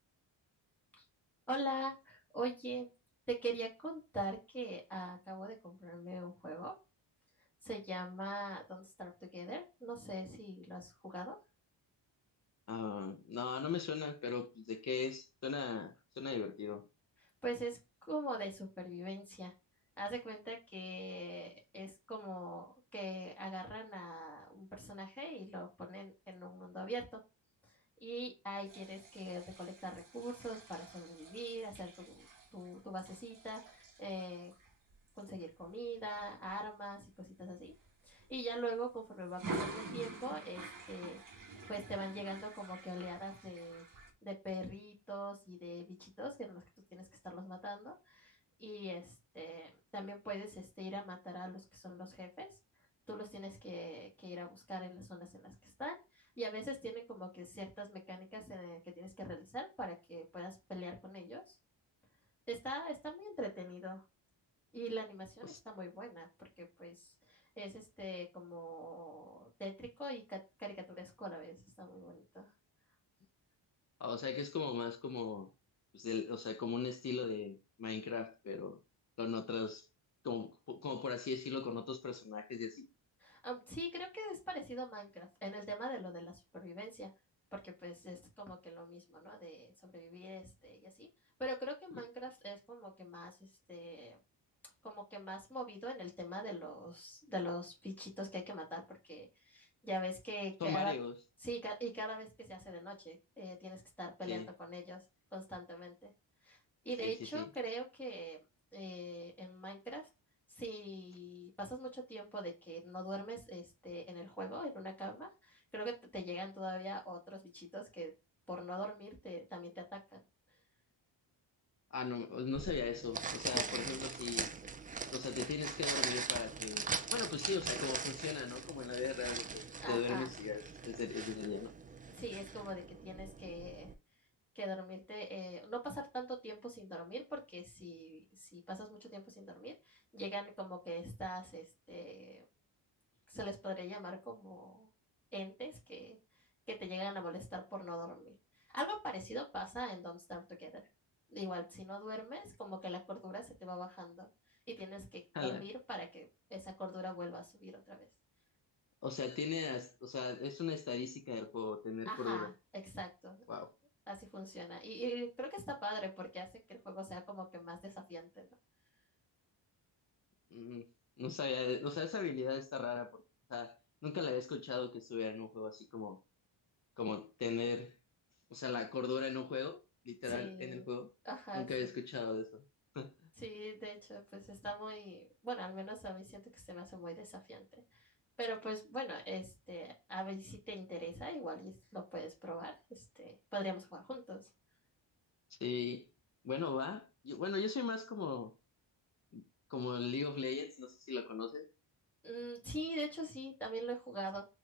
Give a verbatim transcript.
Hola, oye, te quería contar que acabo de comprarme un juego. Se llama Don't Starve Together. No sé si lo has jugado. Ah, no, no me suena, pero pues, ¿de qué es? Suena, suena divertido. Pues es como de supervivencia. Haz de cuenta que es como que agarran a un personaje y lo ponen en un mundo abierto. Y ahí tienes que recolectar recursos para sobrevivir, hacer tu, tu, tu basecita, eh, conseguir comida, armas y cositas así. Y ya luego, conforme va pasando el tiempo, este, pues te van llegando como que oleadas de, de perritos y de bichitos en los que tú tienes que estarlos matando. Y este, también puedes este, ir a matar a los que son los jefes. Tú los tienes que, que ir a buscar en las zonas en las que están. Y a veces tienen como que ciertas mecánicas eh, que tienes que realizar para que puedas pelear con ellos. Está, está muy entretenido. Y la animación Pues, está muy buena porque pues es este como tétrico y ca- caricaturesco a la vez. Está muy bonito. o sea, que es como más como, pues, del- o sea, como un estilo de Minecraft, pero con otras, como, como por así decirlo, con otros personajes y así. Ah, sí, creo que es parecido a Minecraft en el tema de lo de la supervivencia, porque pues es como que lo mismo, ¿no? De sobrevivir este y así. Pero creo que Ujú. Minecraft es como que más este como que más movido en el tema de los de los bichitos que hay que matar, porque ya ves que Son cada varios, sí, ca- y cada vez que se hace de noche eh, tienes que estar peleando sí, con ellos constantemente. Y de sí, sí, hecho, sí. creo que eh, en Minecraft, si pasas mucho tiempo de que no duermes este, en el juego, en una cama, creo que te, te llegan todavía otros bichitos que por no dormir te, también te atacan. Ah, no, no sabía eso. O sea, por ejemplo, si, o sea, te tienes que dormir para que, bueno, pues sí, o sea, como funciona, ¿no? Como en la vida real, de que te Ajá, duermes y ya es de, es de día, ¿no? sí, es como de que tienes que, que dormirte, eh, no pasar tanto tiempo sin dormir, porque si, si pasas mucho tiempo sin dormir, llegan como que estas, este, se les podría llamar como entes que, que te llegan a molestar por no dormir. Algo parecido pasa en Don't Starve Together. Igual, si no duermes, como que la cordura se te va bajando y tienes que Ala. dormir para que esa cordura vuelva a subir otra vez. O sea, tiene, as- o sea, es una estadística del juego tener cordura. Ajá, exacto. Wow. Así funciona. Y, y creo que está padre porque hace que el juego sea como que más desafiante, ¿no? Mm, no sabía, o sea, esa habilidad está rara porque, o sea, nunca la había escuchado que estuviera en un juego así como, como tener, o sea, la cordura en un juego, literal, en el Sí, juego. ajá, Nunca había sí. escuchado de eso. Sí, de hecho, pues está muy, bueno, al menos a mí siento que se me hace muy desafiante. Pero pues bueno, este, a ver si te interesa, igual y lo puedes probar, este, podríamos jugar juntos. Sí, bueno, va. Yo- bueno, yo soy más como, como el League of Legends, no sé si lo conoces. Mm, sí, de hecho sí, también lo he jugado.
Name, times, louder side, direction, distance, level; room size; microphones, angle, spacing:
voice 1, 1.5-2.9 3.3-6.7 7.6-11.4 17.4-17.8 18.1-19.5 20.0-22.6 22.9-27.2 27.6-32.2 32.5-34.5 35.1-37.7 38.0-43.8 44.2-46.6 46.9-52.6 53.1-61.6 62.5-64.0 64.7-72.5 83.2-87.1 87.5-91.1 91.4-94.2 94.8-100.9 101.4-105.0 105.3-106.1 106.4-108.4 108.7-110.1 110.5-118.1 118.5-120.2 123.5-124.0 129.8-130.3 132.1-133.9 134.5-142.4 143.3-144.9 145.3-150.9 151.3-154.3 154.7-158.1 162.0-162.5 162.8-163.4 164.1-168.5 180.3-180.9 181.2-181.9 183.4-187.6 187.9-194.5 202.2-204.4, right 1 dB, 5° left, 1.7 m, -44 dB
voice 2, 12.7-16.9 65.4-65.6 74.0-75.5 75.9-78.8 79.2-79.9 80.2-82.9 100.6-101.2 104.3-104.5 107.0-107.5 121.9-124.5 125.1-131.7 155.3-155.6 159.0-162.5 163.5-163.7 170.5-170.9 171.2-173.2 173.5-173.8 174.0-176.2 177.0-177.9 178.5-179.8 180.1-181.1 181.5-182.6 182.9-183.1 195.5-196.1 196.4-198.5 199.3-199.4 199.7-201.7, left 6 dB, 35° left, 0.5 m, -39 dB
sound 1, 28.7-36.5 37.0-37.2 37.6-38.7 39.2-44.1, right 2 dB, 45° right, 1.2 m, -48 dB
sound 2, 122.6-133.9, right 5 dB, 20° right, 0.3 m, -41 dB
4.7 x 3.0 x 3.3 m
cardioid pair, 110°, 46 cm